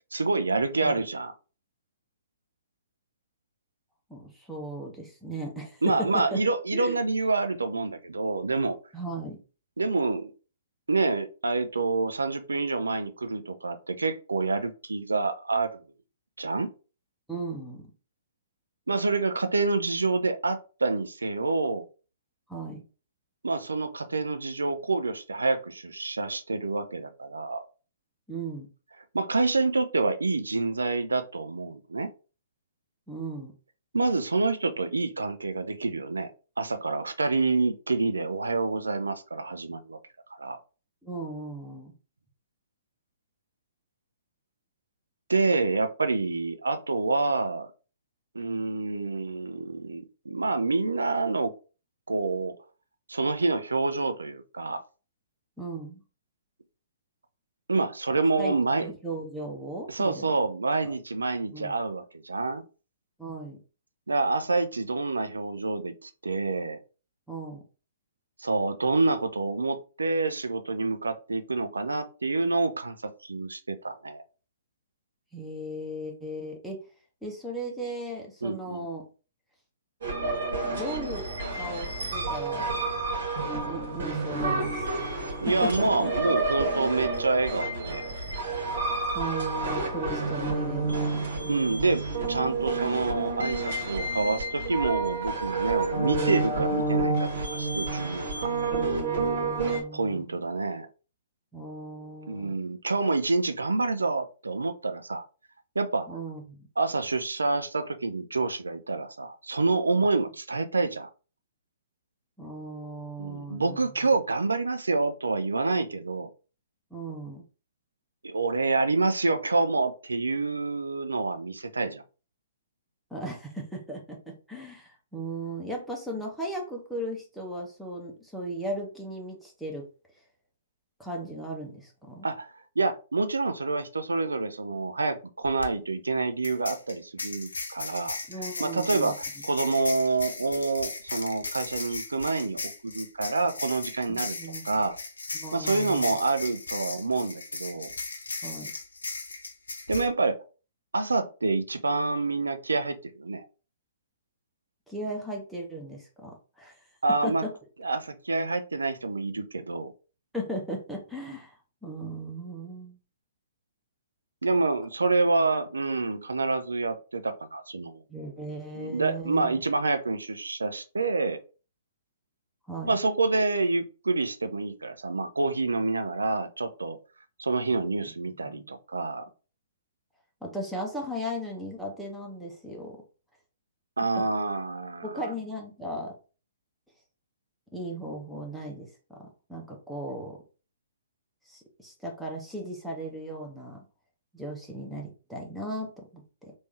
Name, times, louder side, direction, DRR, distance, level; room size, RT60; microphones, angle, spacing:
voice 1, 0.1-1.3 5.8-8.8 9.8-10.3 10.9-15.8 16.4-16.7 18.9-21.8 23.4-27.6 29.1-32.1 33.9-36.3 36.6-40.0 40.4-40.6 45.3-47.7 48.3-51.5 52.1-52.5 53.1-54.8 57.7-58.9 59.9-62.6 64.1-66.8 68.4-73.0 73.2-74.2 78.4-78.9 85.4-88.1 91.5-98.5 99.9-100.9 102.3-105.2 105.8-106.1 106.8-111.1 113.2-116.3 118.2-122.0 132.2-138.2 138.6-144.4 144.6-145.0 145.5-147.9 149.9-150.4 150.9-153.4 157.0-157.4 157.8-159.9 164.4-168.0 168.7-171.4 172.9-177.0 177.4-179.3 184.0-185.2, right 3 dB, 80° right, 9 dB, 0.5 m, -27 dB
voice 2, 4.1-6.4 6.7-7.0 8.9-9.4 17.3-17.9 22.5-22.8 28.3-28.7 33.1-33.5 41.0-41.9 55.6-56.0 58.4-60.3 60.8-60.9 61.5-61.7 63.2-63.6 67.3-67.6 75.3-76.8 77.2-79.1 80.6-81.3 81.5-82.8 83.6-86.1 89.1-91.3 98.7-100.3 101.5-102.7 106.1-106.7 112.4-113.8 116.9-117.4 123.1-129.9 131.0-132.3 138.3-139.1 144.1-144.6 145.3-146.0 148.4-148.7 154.9-156.8 157.2-157.6 160.3-163.0 168.1-169.6 172.7-172.9 178.4-178.6 180.4-183.0 184.1-184.2 185.0-186.2 187.7-190.4 191.5-193.8 194.3-196.5, right 1 dB, ahead, -1 dB, 1.0 m, -37 dB
sound 1, 80.0-99.8, right 3 dB, 60° right, 1.5 m, -29 dB
sound 2, 135.4-135.7 136.4-150.1, left 3 dB, 75° left, 0.6 m, -37 dB
3.5 x 2.6 x 3.2 m, 0.33 s
figure-of-eight pair, 120°, 0 cm